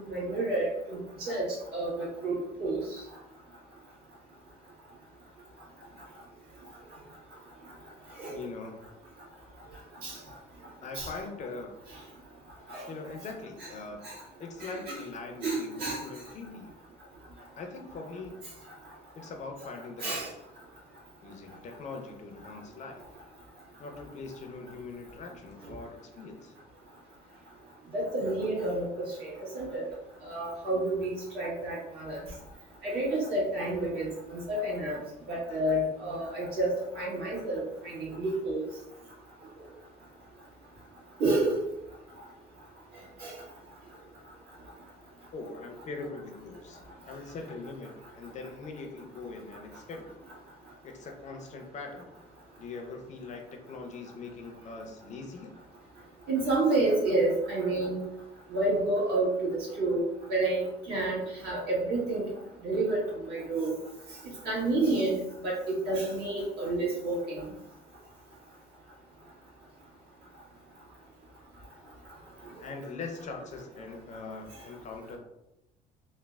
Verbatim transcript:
my mirror to judge uh, my pose. You know, I find, uh, you know, exactly. Uh, it's like line between beautiful and creepy. I think for me, it's about finding the middle, using technology to enhance life, not replace genuine human interaction or experience. That's a million dollar question, isn't it? Uh, how do we strike that balance? I try to set time limits on certain apps, but uh, uh, I just find myself finding loopholes. Oh, I'm terrible with those. I will set a limit and then immediately go in and extend it. It's a constant pattern. Do you ever feel like technology is making us lazier? In some ways, yes. I mean, why go out to the store when I can have everything delivered to my door? It's convenient, but it does mean always walking. And less chances and uh, encounter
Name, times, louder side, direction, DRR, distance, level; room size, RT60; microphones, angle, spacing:
voice 1, 0.0-3.0 8.2-8.3 10.0-10.2 10.9-11.1 12.7-12.8 13.6-13.7 14.0-14.1 14.6-15.0 15.4-16.0 20.0-20.3 27.9-29.9 30.2-32.2 32.8-35.0 35.3-38.6 41.2-41.6 43.2-43.3 56.3-58.0 58.5-62.3 62.6-63.7 64.4-65.2 65.4-67.4, right 2 dB, 70° right, -6 dB, 1.4 m, -30 dB
voice 2, 8.3-8.9 10.8-11.7 12.9-14.0 14.4-16.7 17.6-18.4 19.2-20.3 21.2-23.0 23.8-26.5 45.3-46.8 47.1-50.1 50.8-52.1 52.6-55.5 72.6-75.2, left 3 dB, 45° left, 3 dB, 0.5 m, -42 dB
3.1 x 2.1 x 2.2 m, 0.90 s
cardioid pair, 110°, 17 cm